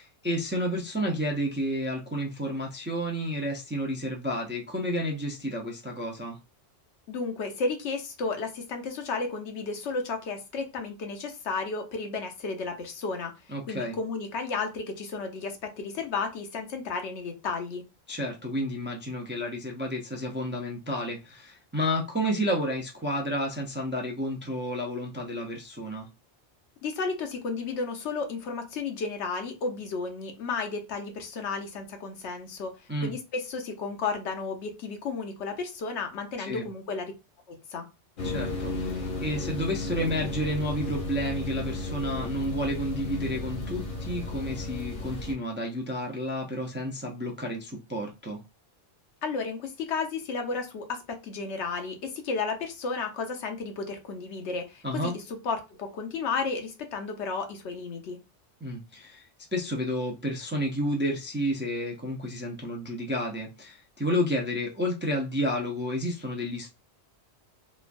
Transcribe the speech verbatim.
E se una persona chiede che alcune informazioni restino riservate, come viene gestita questa cosa? Dunque, se richiesto, l'assistente sociale condivide solo ciò che è strettamente necessario per il benessere della persona, quindi Okay, comunica agli altri che ci sono degli aspetti riservati senza entrare nei dettagli. certo, quindi immagino che la riservatezza sia fondamentale, ma come si lavora in squadra senza andare contro la volontà della persona? Di solito si condividono solo informazioni generali o bisogni, mai dettagli personali senza consenso, quindi Mh, spesso si concordano obiettivi comuni con la persona, mantenendo sì, comunque la riservatezza. certo. E se dovessero emergere nuovi problemi che la persona non vuole condividere con tutti, come si continua ad aiutarla, però senza bloccare il supporto? Allora, in questi casi si lavora su aspetti generali e si chiede alla persona cosa sente di poter condividere, così il Ah-ah. supporto può continuare rispettando però i suoi limiti. Mh. Spesso vedo persone chiudersi se comunque si sentono giudicate. Ti volevo chiedere, oltre al dialogo, esistono degli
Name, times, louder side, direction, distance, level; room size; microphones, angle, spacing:
voice 1, 0.0-6.4 13.5-14.0 18.1-26.1 32.9-33.1 36.4-36.7 38.2-48.4 54.8-55.1 58.6-66.7, equal, 15° right, 0.3 m, -31 dB
voice 2, 7.1-13.3 13.7-17.8 26.8-32.8 33.0-37.1 37.5-37.9 49.2-55.1 55.4-58.2, left 4 dB, 85° left, 1.0 m, -33 dB
sound 1, 38.2-45.3, left 2 dB, 55° left, 0.8 m, -33 dB
3.1 x 2.2 x 2.5 m
omnidirectional pair, 1.1 m